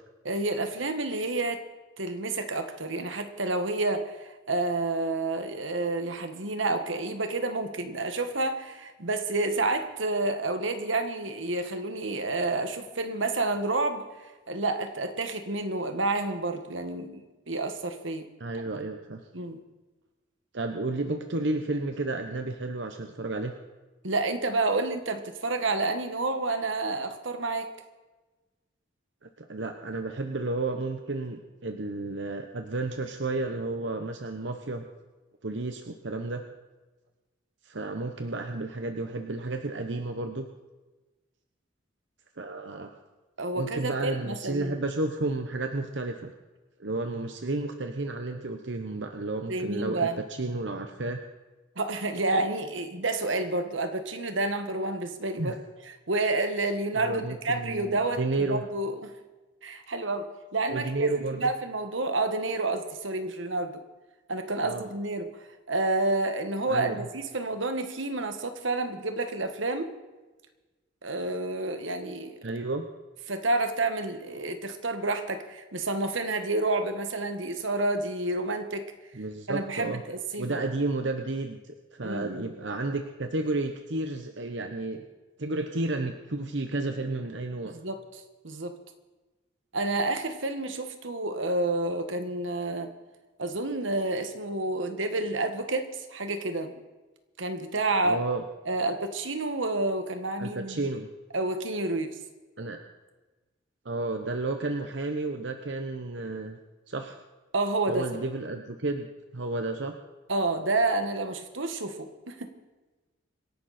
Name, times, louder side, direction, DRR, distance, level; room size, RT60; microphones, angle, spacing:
voice 1, 0.3-1.6 2.0-14.1 14.5-18.3 19.3-19.6 24.0-27.7 43.4-44.8 49.5-50.2 51.8-55.5 56.1-58.2 58.5-59.1 59.6-61.1 61.4-63.7 64.3-65.3 65.7-69.9 71.0-72.4 73.3-78.9 79.5-80.6 82.0-82.5 87.7-88.7 89.7-92.9 93.4-96.7 97.4-98.2 98.7-100.9 101.3-102.2 107.5-108.1 110.3-112.5, right 2 dB, 85° right, 8 dB, 1.7 m, -29 dB
voice 2, 18.4-19.2 20.5-23.5 29.2-34.8 35.4-36.4 37.6-40.5 42.4-42.9 43.5-46.3 46.8-51.2 55.4-55.6 56.9-58.6 60.7-61.5 64.6-64.9 66.7-67.1 72.4-72.9 79.1-80.0 80.4-85.0 85.4-87.7 98.0-98.4 100.4-101.1 102.6-102.8 103.8-106.6 106.9-107.2 107.9-109.1 109.3-110.0, right 2 dB, 65° right, 6 dB, 1.1 m, -32 dB
26.5 x 11.5 x 4.4 m, 1.2 s
head